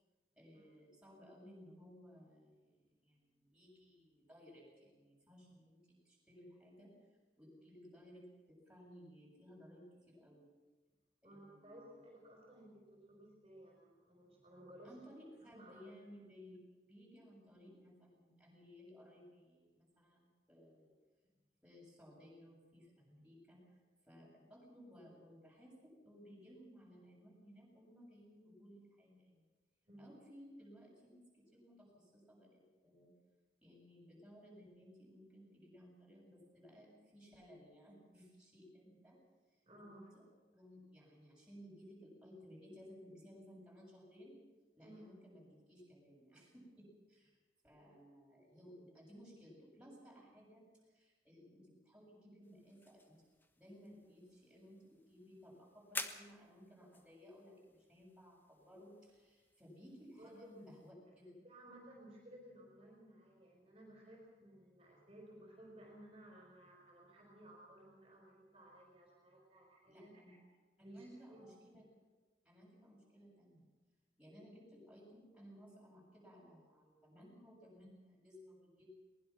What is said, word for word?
آآ صعب أوي إن هو يعني ييجي direct، يعني ما ينفعش إن أنتِ تشتري الحاجة وتيجي لِك direct تدفعي فيها ضرايب كتير أوي. ما كنت عايزة آآ أسألِك أصلًا أنتِ بتطلبيه إزاي؟ أنا أنا مش أنا ما عن باقولكش طريق حد، أسمع أوي. يعني بي بييجي عن طريق مثلًا أهلي، ليّا قرايبي مثلًا في في السعودية وفي في أمريكا، فباطلب و وباحاسب وبييجي لهم على العنوان هناك وهُم جايين يجيبوا لي الحاجة يعني. أو إمم. في دلوقتي ناس كتير متخصصة بقت يعني بتعرض إن أنتِ ممكن تجيبي عن طريقها، بس بقى في شلل يعني في شيء إمتى إن آه. أنتِ أصلًا يعني عشان ييجي لِك الitem اللي أنتِ عايزة تلبسيها مثلًا كمان شهرين، لأ هي إمم. ممكن ما تجيلكيش كمان يعني. فهو دي مشكلته، plus بقى حاجة ال أنتِ بتحاولي تجيبي المقاس بقى، أنتِ دايمًا إيه في شيء إن أنتِ بتجيبي طب أكبّر سِنّة أنا ممكن أضيّقه لكن مش هينفع أكبّره، فبييجي الحاجة برضه مبهوأة كده. دي عامةً مشكلة الأونلاين معايا، إن أنا باخاف من المقاسات وباخاف بقى إن أنا على ما على ما حد يعبّرني بقى وهيدفع عليّا عشان أرجّع لأ الحاجة، أنا أنا عندي بقى بيشتكوا لي. مشكلة أنا عندي بقى مشكلة تانية، يعني أنا جِبت الitem أنا موافقة كده على على تمنها وتمنها reasonable جدًا.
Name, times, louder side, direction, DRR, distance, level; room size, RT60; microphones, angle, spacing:
voice 1, 0.4-6.9 7.4-10.5 11.2-12.0 14.8-16.6 16.8-20.9 21.6-23.8 24.0-29.5 30.0-31.2 31.5-33.1 33.6-39.2 39.7-40.2 40.5-44.3 44.8-47.3 47.6-53.2 53.6-61.4 69.9-70.3 70.8-71.8 72.5-73.6 74.2-78.9, equal, 5° right, -4 dB, 7.1 m, -59 dB
voice 2, 11.2-15.1 15.5-16.1 29.8-30.1 39.7-40.0 44.8-45.1 47.8-47.9 60.2-60.6 61.4-70.4 70.8-71.5 71.7-71.8, right 1 dB, 35° right, -2 dB, 4.7 m, -58 dB
sound 1, 52.4-60.9, left 2 dB, 10° left, 1.2 m, -52 dB
22.0 x 20.0 x 6.0 m, 1.3 s
head